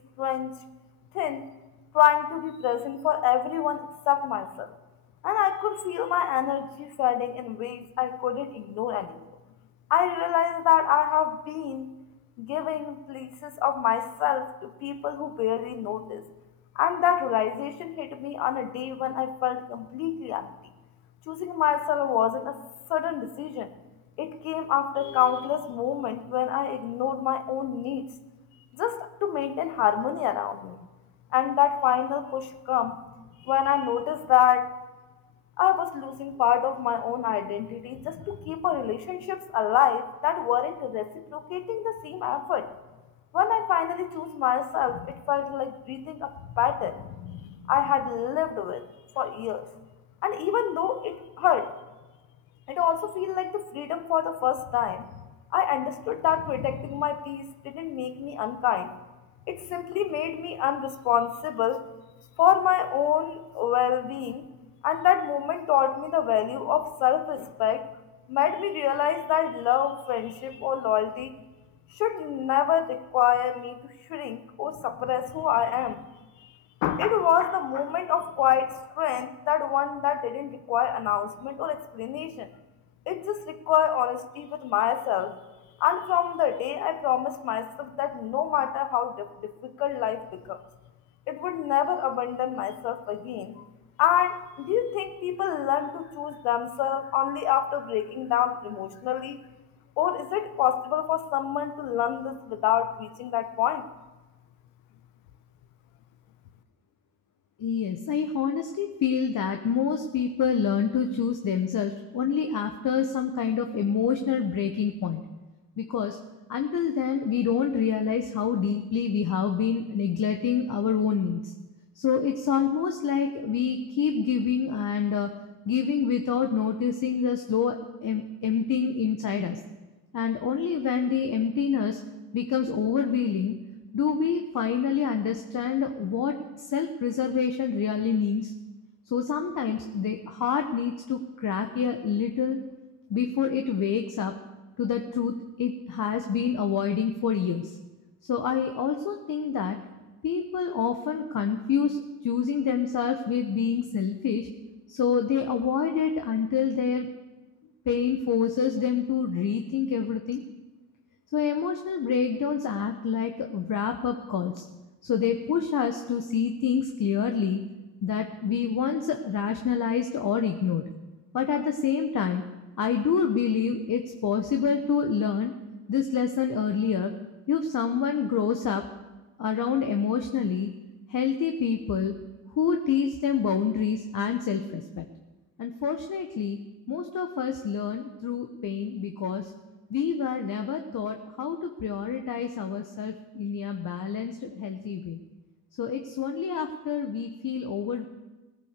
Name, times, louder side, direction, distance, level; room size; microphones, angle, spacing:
voice 1, 0.2-0.5 1.1-1.4 1.9-4.7 5.2-9.2 9.9-11.9 12.4-16.2 16.8-20.5 21.3-22.6 22.9-23.7 24.2-28.1 28.7-30.8 31.3-33.0 33.4-34.7 35.6-42.7 43.3-48.8 49.2-49.7 50.2-51.7 52.7-55.1 55.5-58.9 59.5-61.8 62.4-64.4 64.8-67.9 68.3-71.3 72.0-76.0 76.8-82.5 83.1-85.3 85.8-90.6 91.3-93.7 94.0-99.4 100.0-103.9, left 12 dB, 70° left, 1.2 m, -26 dB
voice 2, 107.6-115.2 115.8-116.2 116.5-121.5 121.9-125.3 125.6-129.6 130.1-132.0 132.3-133.6 133.9-138.5 139.1-142.6 143.1-144.4 144.8-147.8 148.3-149.8 150.2-154.5 154.9-157.1 157.9-160.4 161.3-164.6 165.0-167.7 168.0-170.8 171.3-172.5 172.8-175.5 175.9-177.1 177.5-178.8 179.4-180.8 181.1-182.2 182.6-185.1 185.6-186.6 186.9-189.5 189.9-195.2 195.8-198.1, left 7 dB, 40° left, 1.2 m, -27 dB
17.5 x 9.8 x 6.7 m
hypercardioid pair, 60°, 49 cm